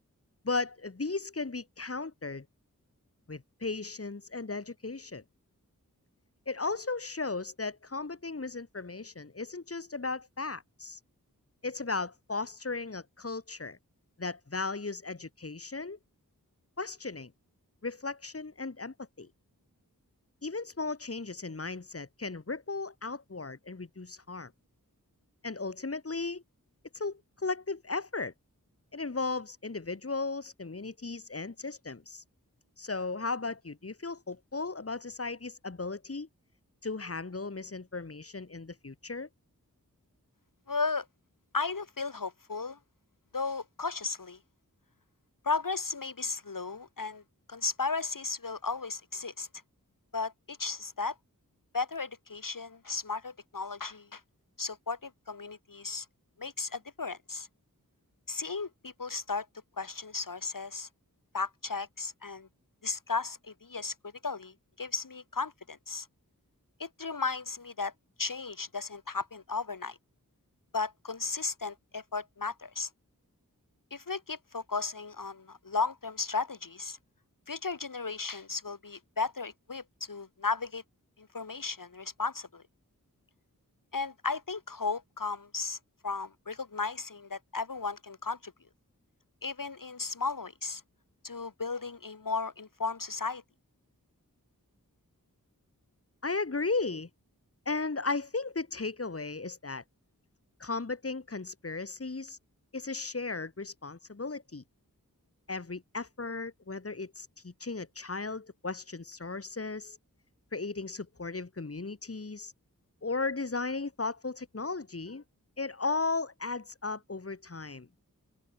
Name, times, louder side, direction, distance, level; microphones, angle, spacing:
voice 1, 0.4-2.4 3.3-5.2 6.5-11.0 11.6-13.8 14.2-16.0 16.8-17.3 17.8-19.3 20.4-24.5 25.4-26.4 26.9-28.3 28.9-32.2 32.8-36.3 36.8-39.3 96.2-97.1 97.6-99.8 100.6-102.4 102.7-104.6 105.5-110.0 110.5-112.5 113.0-115.2 115.6-117.9, left 3 dB, 40° left, 1.6 m, -36 dB
voice 2, 40.7-41.1 41.5-42.8 43.3-44.4 45.4-47.2 47.5-49.5 50.1-51.2 51.7-54.2 54.6-56.1 56.4-57.5 58.3-59.5 59.8-60.9 61.3-62.5 62.8-63.9 64.2-66.1 66.8-67.9 68.2-70.0 70.7-72.9 73.9-77.0 77.5-80.8 81.2-82.6 83.9-85.8 86.0-88.5 89.4-90.8 91.2-93.4, left 4 dB, 65° left, 1.5 m, -35 dB
wide cardioid pair, 45°, 35 cm